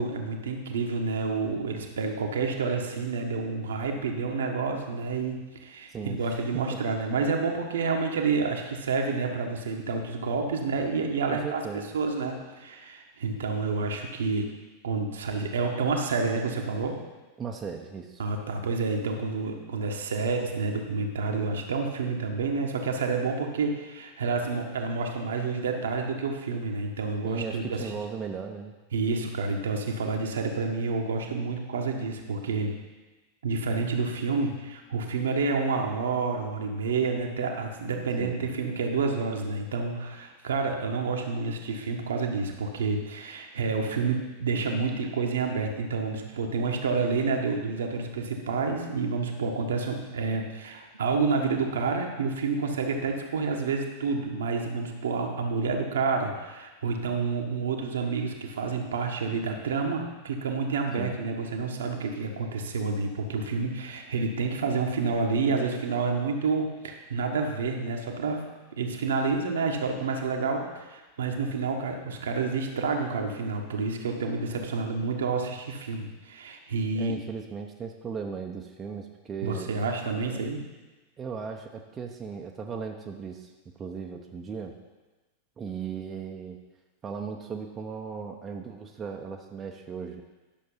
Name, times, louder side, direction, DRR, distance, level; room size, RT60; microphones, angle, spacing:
voice 1, 0.0-14.5 14.8-17.0 18.2-27.9 28.9-32.7 33.4-68.4 68.7-77.2 79.4-80.6, right 4 dB, 65° right, 2 dB, 1.3 m, -29 dB
voice 2, 5.9-6.6 11.3-11.9 17.4-18.2 27.2-28.8 38.2-38.5 61.0-61.1 76.9-79.7 80.3-80.4 81.2-83.5 83.8-84.7 85.6-86.6 87.0-90.2, right 6 dB, 25° right, 2 dB, 0.9 m, -37 dB
11.0 x 6.4 x 5.6 m, 1.2 s
figure-of-eight pair, 90°, 0 cm